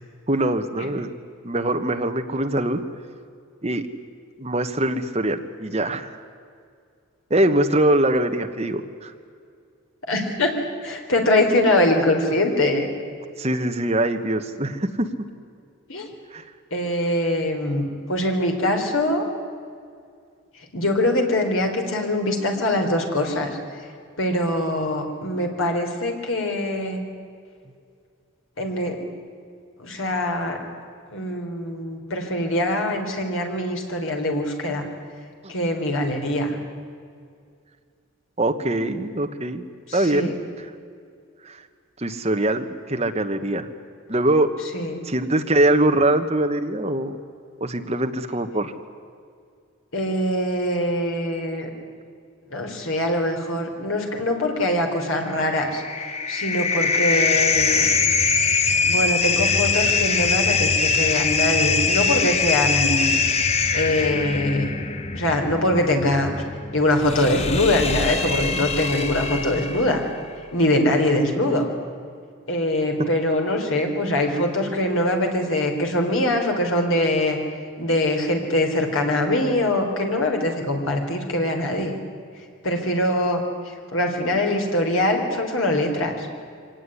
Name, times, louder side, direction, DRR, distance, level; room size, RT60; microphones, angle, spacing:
voice 1, 0.3-1.1 1.4-2.8 3.6-3.8 4.4-6.2 7.3-9.1 13.4-15.1 16.3-16.4 30.0-30.1 35.4-35.5 38.4-39.6 39.9-40.3 41.4-41.6 42.0-43.7 44.1-44.5 45.1-47.2 47.6-48.7, right 1 dB, 30° right, 6 dB, 1.3 m, -22 dB
voice 2, 10.1-10.5 10.8-12.9 15.9-16.1 16.7-19.3 20.7-23.6 24.2-27.0 28.6-29.0 29.8-30.6 31.1-34.8 35.5-36.6 39.9-40.4 44.7-45.0 49.9-51.7 52.5-57.9 58.8-63.2 63.7-64.7 65.1-66.4 66.7-70.0 70.5-71.7 72.5-77.4 77.8-82.0 82.6-83.4 83.9-86.3, left 1 dB, 75° left, 3 dB, 3.8 m, -23 dB
sound 1, 55.5-70.0, left 4 dB, 30° left, 1.2 m, -23 dB
24.5 x 18.0 x 9.9 m, 2.3 s
head